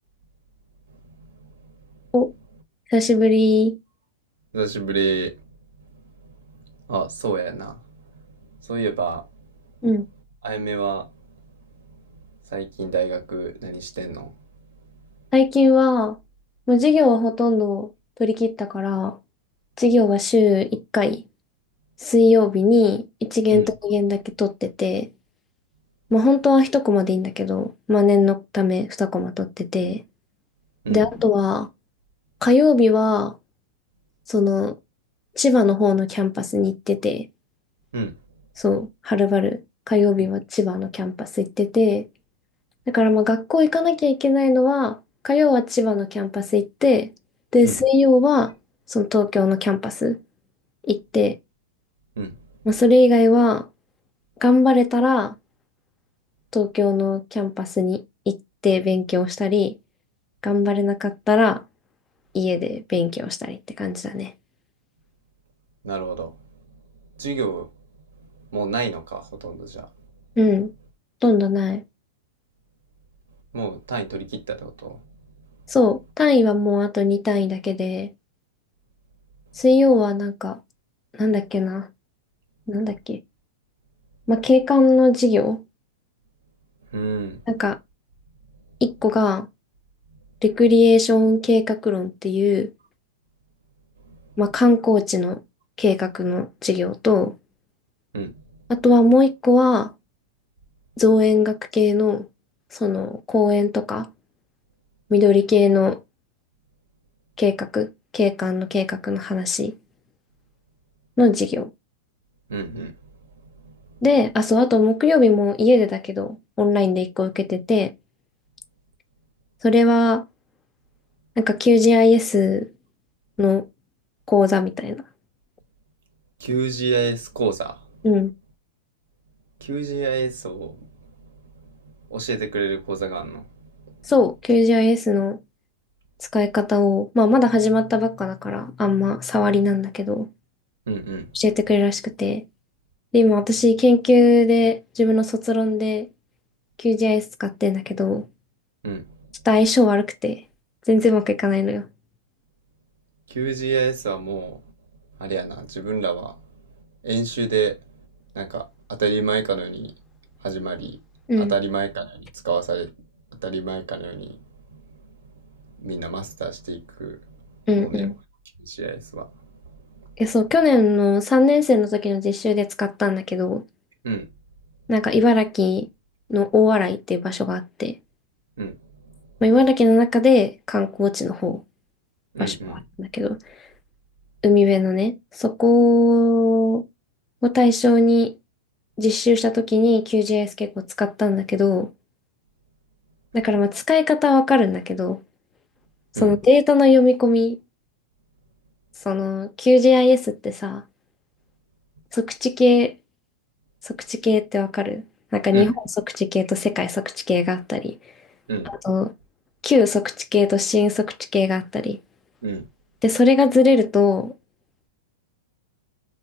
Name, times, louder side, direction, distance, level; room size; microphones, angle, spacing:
voice 1, 2.9-3.8 9.8-10.1 15.3-16.2 16.7-17.9 18.2-19.2 19.8-21.2 22.0-25.1 26.1-30.0 30.9-31.7 32.4-33.4 34.3-34.7 35.4-37.3 38.6-39.6 39.9-42.1 42.9-45.0 45.2-47.1 47.5-48.5 48.9-50.2 50.9-51.4 52.7-53.7 54.4-55.4 56.5-58.4 58.6-59.8 60.4-61.6 62.3-64.3 70.4-70.7 71.2-71.8 75.7-78.1 79.6-80.6 81.1-81.9 82.7-83.2 84.3-85.6 87.5-87.8 88.8-89.5 90.4-92.7 94.4-95.4 95.8-97.3 98.7-99.9 101.0-102.3 102.8-104.1 105.1-106.0 107.4-109.8 111.2-111.7 114.0-117.9 119.6-120.2 121.4-122.7 123.4-123.7 124.3-125.0 128.0-128.3 134.1-135.4 136.3-140.3 141.3-142.4 143.1-146.1 146.8-148.3 149.5-150.4 150.9-151.9 161.3-161.5 167.7-168.2 170.2-173.6 174.9-175.9 176.3-177.9 179.4-181.6 182.4-182.6 183.0-183.4 184.4-186.8 187.4-188.3 189.0-191.9 193.3-195.2 196.2-197.6 199.1-200.8 202.1-202.9 203.9-205.1 205.3-205.7 206.1-208.0 208.7-209.1 209.6-212.0 213.0-214.3, left 3 dB, 20° left, 0.3 m, -19 dB
voice 2, 4.5-5.4 6.9-7.8 8.6-9.2 10.4-11.1 12.5-14.3 23.5-23.7 30.8-31.1 37.9-38.1 47.6-47.8 52.2-52.4 65.8-66.3 67.2-67.7 68.5-69.9 73.5-75.0 86.9-87.4 98.1-98.3 112.5-112.9 126.4-127.8 129.6-130.9 132.1-133.5 133.8-133.9 140.9-141.3 148.8-149.0 153.3-154.6 155.2-156.4 157.0-157.8 158.3-159.9 160.4-161.0 161.4-162.9 163.4-164.4 165.8-167.2 167.8-168.1 168.7-169.3 174.0-174.3 178.6-178.8 182.3-182.8 196.2-196.3 205.5-205.7 208.5-208.7 212.4-212.7, right 5 dB, 90° right, 0.7 m, -26 dB
3.0 x 2.1 x 2.7 m
hypercardioid pair, 140°, 0 cm